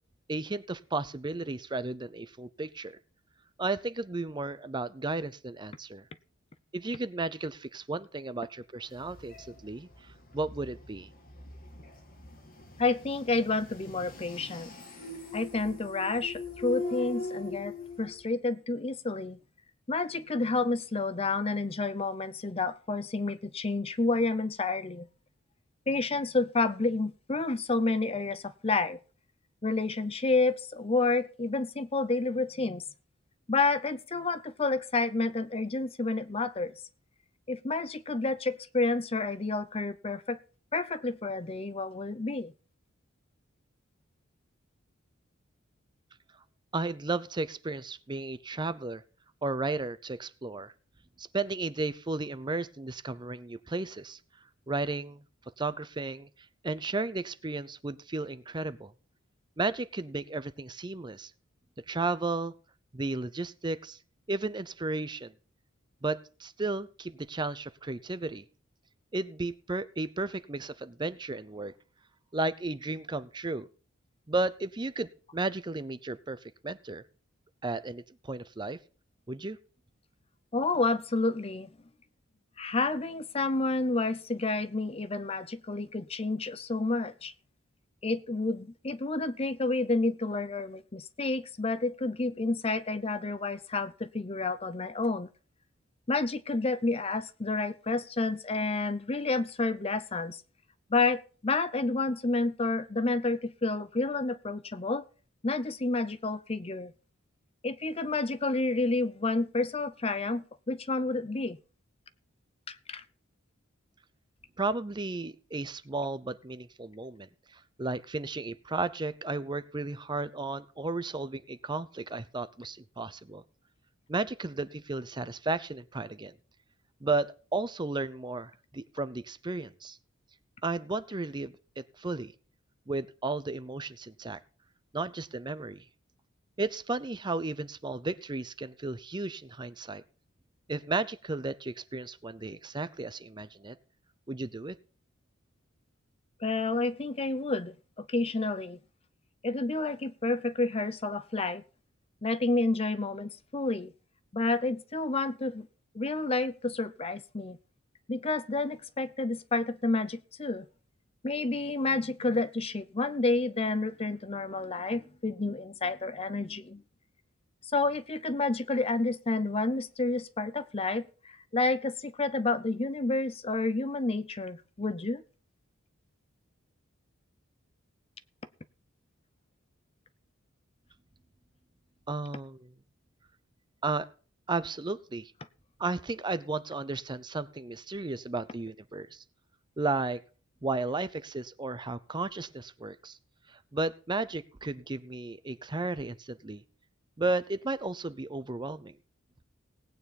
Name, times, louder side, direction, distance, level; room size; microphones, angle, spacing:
voice 1, 0.3-3.0 3.6-6.0 6.7-10.1 10.3-11.1 46.7-49.0 49.4-50.7 51.2-54.2 54.7-55.2 55.6-56.3 56.6-58.9 59.6-61.3 61.9-62.5 62.9-64.0 64.3-65.3 66.0-68.4 69.1-71.7 72.3-73.7 74.3-77.0 77.6-78.8 79.3-79.6 114.6-123.4 124.1-126.3 127.0-130.0 130.6-132.3 132.9-134.4 134.9-135.8 136.6-140.0 140.7-143.8 144.3-144.8 182.1-182.7 183.8-184.1 184.5-185.3 185.8-189.2 189.8-190.2 190.6-193.2 193.5-196.6 197.2-198.9, right 3 dB, 20° right, 0.6 m, -34 dB
sound 1, 8.9-18.2, left 2 dB, 45° left, 2.8 m, -42 dB
voice 2, 12.8-14.7 15.3-19.4 19.9-25.1 25.9-29.0 29.6-32.8 33.5-36.7 37.5-40.4 40.7-42.5 80.5-81.7 82.6-87.3 88.0-95.3 96.1-100.4 100.9-105.0 105.4-106.9 107.6-111.6 112.7-113.0 146.4-148.8 149.4-151.6 152.2-153.9 154.3-155.7 155.9-157.6 158.1-160.7 161.2-166.8 167.6-175.2, left 3 dB, 30° left, 0.6 m, -30 dB
18.0 x 9.2 x 4.2 m
head